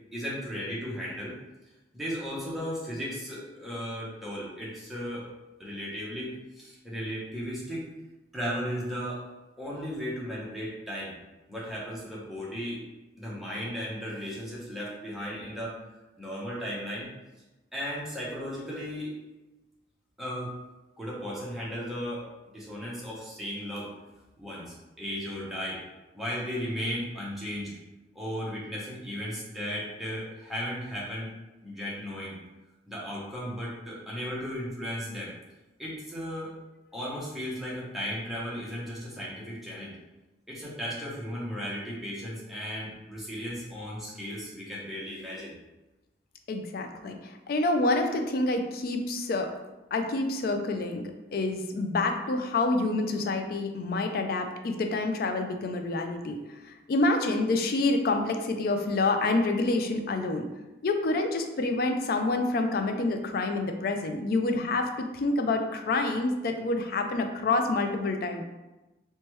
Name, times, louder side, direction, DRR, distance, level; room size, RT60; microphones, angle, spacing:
voice 1, 0.1-1.4 1.9-5.3 5.6-7.8 8.3-9.3 9.6-11.1 11.5-12.8 13.2-15.8 16.2-17.1 17.7-19.1 20.2-20.5 21.0-22.3 22.5-23.9 24.4-25.8 26.1-27.8 28.1-31.3 31.6-32.4 32.9-35.3 35.8-36.6 36.9-39.9 40.5-45.5, equal, ahead, -7 dB, 0.7 m, -35 dB
voice 2, 46.5-49.5 49.9-51.0 51.3-56.4 56.6-60.5 60.8-68.4, left 2 dB, 55° left, 5 dB, 0.3 m, -27 dB
3.0 x 2.2 x 3.0 m, 1.1 s
head